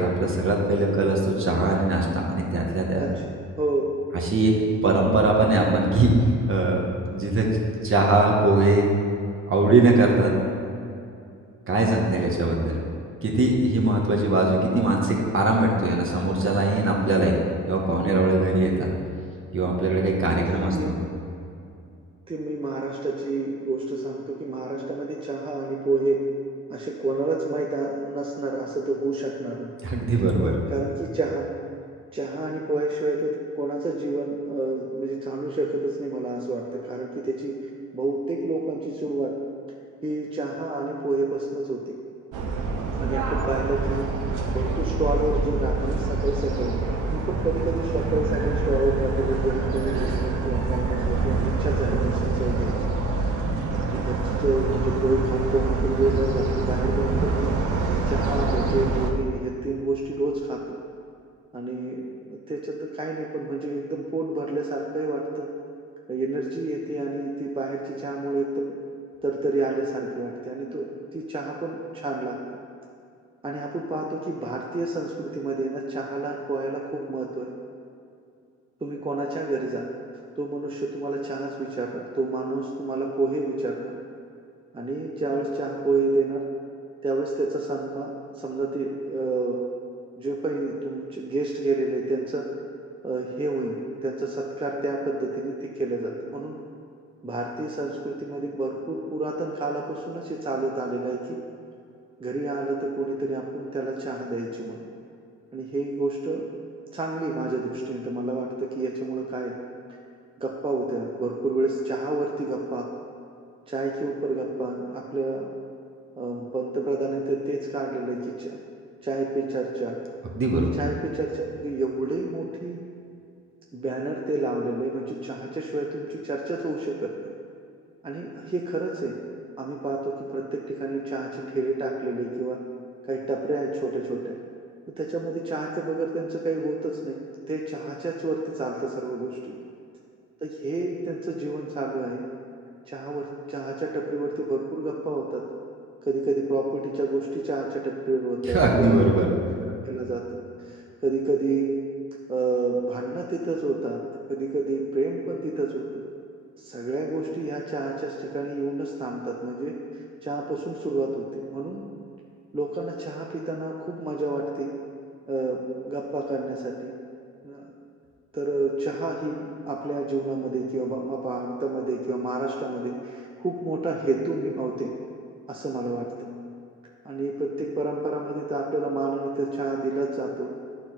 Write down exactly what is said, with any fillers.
आपला सगळ्यात पहिला कल असतो चहा आणि नाश्ता आणि त्यातल्या त्यात हो. अशी एक परंपरा पण आहे आपण की अ, जिथे चहा, पोहे आवडीने करतात. काय सांगता येईल याच्याबद्दल? किती ही महत्त्वाची बाजू, किती मानसिक आराम भेटतो याला समोरच्यालाही आणि आपल्यालाही. जेव्हा पाहुणे-रावळे घरी येतात किंवा आपल्याकडे काही कार्यक्रम असतो. ते मी महाराष्ट्राची गोष्ट सांगतो, की महाराष्ट्रामध्ये चहा आणि पोहे असे कोणालाच माहीत आ नसणार असं तर होऊ शकणार नाही. अगदी बरोबर. कारण की चहा चहा आणि पोह्याशिवाय तर कोणाचं जीवन अ, म्हणजे चालू शकतच नाही मला असं वाटतं. कारण की त्याची बहुतेक लोकांची सुरुवात ही चहा आणि पोहेपासूनच होते. आणि आपण पाहिलं की भरपूर स्टॉलवर जे जाताना सकाळी-सकाळी मी पण कधी-कधी सकाळी-सकाळी स्टॉलवर जातो कधी दिसलं किंवा किंवा इच्छा झाली नसेल चव घ्यायची. घरची चव म्हणजे पोहे खाऊन खाऊन आपण वेळ न घालवता बाहेर जाऊन कधी चहा, भजे, पोहे या तीन गोष्टी रोज खातो. आणि त्याच्यात काही नाही पण म्हणजे एकदम पोट भरल्यासारखंही वाटतं. एनर्जी येते आणि ती बाहेरची चहामुळे एकदम तरतरी आल्यासारखी वाटते आणि तो ती चहा पण छान लागते. आणि आपण पाहतो की भारतीय संस्कृतीमध्ये ना चहाला आणि पोह्याला खूप महत्त्व आहे. तुम्ही कोणाच्या घरी जा, तो मनुष्य तुम्हाला चहाच विचारणार. तो माणूस तुम्हाला पोहे विचारणार आणि ज्यावेळेस चहा पोहे देणार, त्यावेळेस त्याचा सन्मान समजा ते अ, जे काही तुमचे गेस्ट गेलेले आहेत त्यांचं अ, हे होईल, त्यांचा सत्कार त्या पद्धतीने ते केलं जातं. म्हणून भारतीय संस्कृतीमध्ये भरपूर पुरातन कालापासूनच हे चालत आलेलं आहे, की घरी आलं तर कोणीतरी आपण त्याला चहा द्यायची म्हणून. आणि ही गोष्ट चांगली आहे माझ्या दृष्टीने. तर मला वाटतं, की याच्यामुळं काय गप्पा होत्या. भरपूर वेळेस चहावरती गप्पा, चाय के ऊपर गप्पा. आपल्या अ, पंतप्रधानांनी तर तेच काढलेलं आहे, की च चाय पे चर्चा. अगदी आणि बरोबर. चाय पे चर्चा म्हणजे एवढी मोठी बॅनर ते लावलेलं आहे, म्हणजे चहाच्या शिवाय तुमची चर्चाच होऊ शकत नाही. आणि हे खरंच आहे. आम्ही पाहतो की प्रत्येक ठिकाणी चहाचे ठेले टाकलेले किंवा काही टपऱ्या आहेत छोट्या-छोट्या. तर त्याच्यामध्ये चहाच्या बगैर त्यांचं काही होतच नाही. ते चहाच्याच वरती चालतं सर्व गोष्टी. तर हे त्यांचं जीवन चालू आहे. चहावर चहाच्या टपरीवरती भरपूर गप्पा होतात. कधी-कधी प्रॉपर्टीच्या गोष्टी चहाच्या टपरीवर होतात. अगदी बरोबर. व्यापार केला जातो. कधी-कधी अ, भांडणं तिथंच होतात. कधी-कधी प्रेम पण तिथंच होतं. सगळ्या गोष्टी ह्या चहाच्याच ठिकाणी येऊनच थांबतात. म्हणजे चहापासून सुरुवात होते. म्हणून लोकांना चहा पिताना खूप मजा वाटते अ, गप्पा करण्यासाठी. अ, तर अ, चहा ही आपल्या जीवनामध्ये किंवा भ म भारतामध्ये किंवा महाराष्ट्रामध्ये खूप मोठा हेतू निभावते, असं मला वाटतं. आणि प्रत्येक परंपरामध्ये तर आपल्याला मानाने तर चहा दिलाच जातो.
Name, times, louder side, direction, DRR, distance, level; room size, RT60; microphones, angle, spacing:
voice 1, 0.0-3.0 4.2-6.1 6.5-7.6 7.8-8.9 9.5-10.3 11.7-12.7 13.2-17.3 17.7-18.9 19.5-20.9 29.8-30.5 120.3-120.7 148.5-149.2, right 2 dB, 45° right, 0 dB, 1.4 m, -21 dB
voice 2, 3.6-4.0 12.7-12.9 20.5-21.0 22.3-26.3 26.7-29.7 30.7-31.5 32.1-39.4 40.0-41.9 43.0-44.1 44.5-52.8 53.2-53.3 53.9-57.5 58.1-60.8 61.5-65.5 66.1-68.7 69.2-72.6 73.4-77.5 78.8-79.9 80.4-83.9 84.7-86.4 87.0-89.6 90.2-92.5 93.0-96.6 97.2-101.4 102.2-104.9 105.5-106.5 106.9-109.6 110.4-112.9 113.7-115.5 116.2-118.6 119.0-120.0 120.5-122.8 123.7-127.3 128.0-129.2 129.6-132.6 133.1-134.4 135.0-137.2 137.5-139.6 140.4-142.3 142.9-145.5 146.1-149.0 149.6-151.7 152.3-154.0 154.3-156.0 156.6-159.7 160.2-161.9 162.5-164.7 165.3-166.9 167.4-167.6 168.3-174.9 175.5-176.3 177.0-180.5, right 2 dB, 20° right, 0 dB, 0.7 m, -29 dB
sound 1, 42.3-59.1, right 3 dB, 85° right, 0.8 m, -26 dB
10.5 x 4.4 x 4.4 m, 2.5 s
cardioid pair, 90°, 30 cm